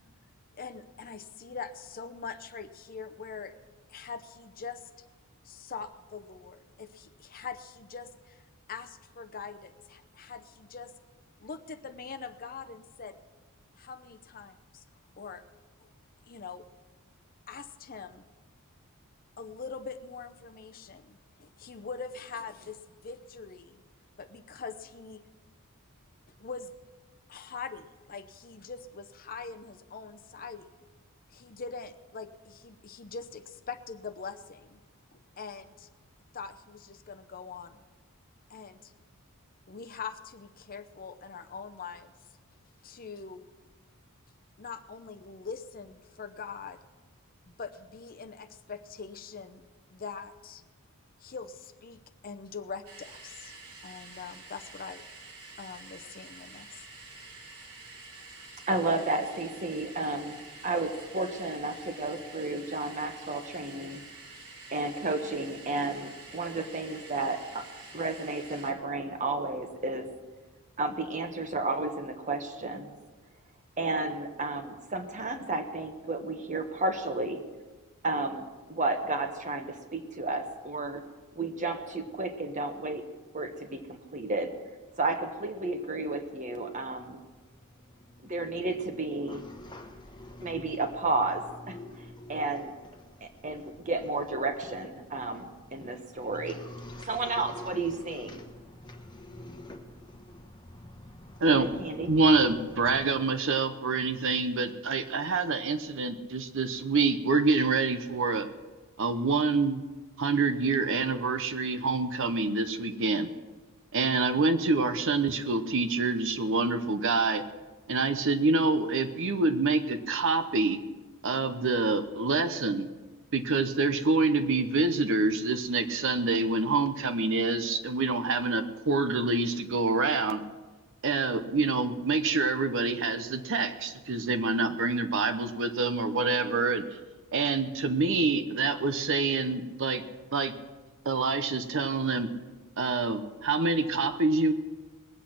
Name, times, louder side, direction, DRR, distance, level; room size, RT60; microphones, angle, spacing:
voice 1, 0.5-3.5 3.9-4.9 5.4-8.4 8.7-10.9 11.4-13.2 13.8-14.8 15.2-15.4 15.8-15.9 16.3-16.7 17.5-18.2 19.4-23.8 24.2-25.2 26.4-26.7 27.3-30.6 31.3-34.8 35.1-35.9 36.3-37.8 38.5-38.9 39.7-42.1 42.8-43.4 44.6-46.8 47.5-50.6 51.2-53.6 53.8-55.0 55.6-56.8, left 5 dB, 40° left, 8 dB, 0.7 m, -43 dB
sound 1, 52.9-68.7, right 3 dB, 80° right, 3.2 m, -48 dB
voice 2, 58.7-64.0 64.7-67.6 67.9-70.1 70.8-72.9 73.8-77.4 78.0-81.0 81.3-83.0 83.3-84.5 85.0-87.2 88.2-89.4 90.4-92.7 93.2-96.6 97.0-98.4 101.5-102.1, right 2 dB, 35° right, 6 dB, 1.3 m, -32 dB
sound 2, 86.9-103.1, left 1 dB, 20° left, 1.1 m, -48 dB
voice 3, 101.4-101.7 102.1-108.5 109.0-109.8 110.2-113.3 113.9-117.4 117.9-120.8 121.2-122.9 123.3-130.4 131.0-136.8 137.3-140.0 140.3-140.5 141.0-142.3 142.8-144.5, right 3 dB, 60° right, 10 dB, 0.8 m, -26 dB
20.5 x 8.4 x 6.0 m, 1.3 s
head